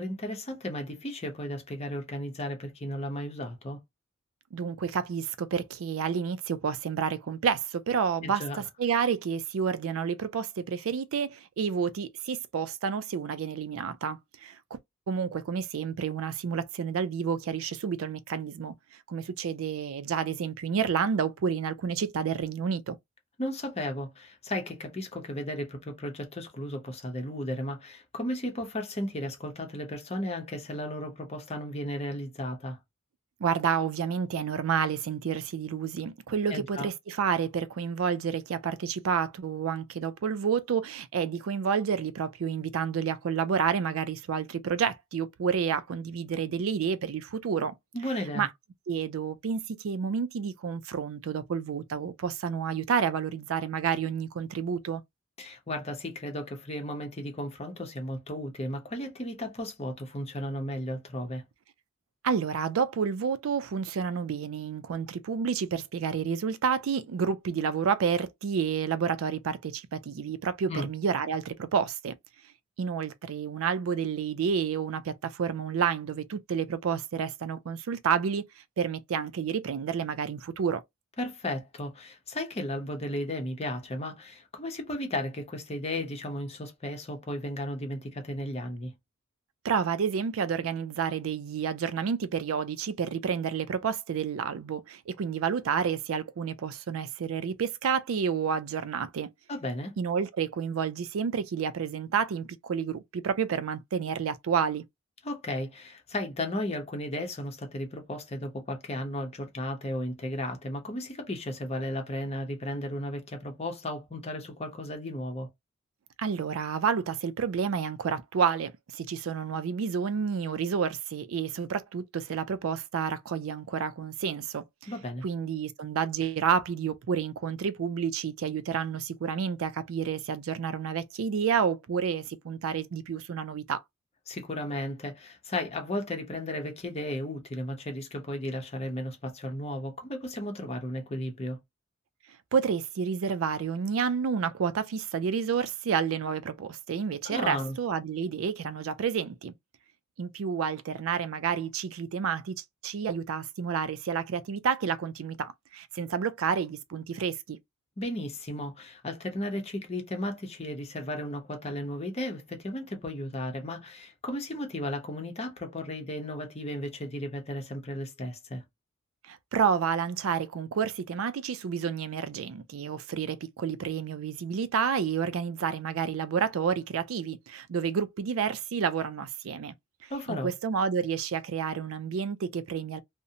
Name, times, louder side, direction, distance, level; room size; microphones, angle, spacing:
voice 1, 0.0-3.8 8.2-8.6 23.4-32.8 36.5-36.9 47.9-48.5 55.4-61.4 70.7-70.9 81.2-88.9 99.5-99.9 105.2-115.5 124.9-125.2 134.3-141.6 147.2-147.8 158.0-168.6 180.1-180.5, left 1 dB, 30° left, 0.7 m, -35 dB
voice 2, 4.5-8.4 8.8-14.6 15.1-18.7 19.1-23.0 33.4-47.7 48.3-48.5 48.9-55.0 62.2-72.1 72.8-78.4 78.8-80.8 89.6-99.3 100.0-104.9 116.2-124.6 125.2-133.8 142.5-149.5 150.2-152.6 152.8-157.6 169.2-179.7 180.0-183.0, right 7 dB, 80° right, 0.4 m, -30 dB
2.6 x 2.1 x 2.7 m
head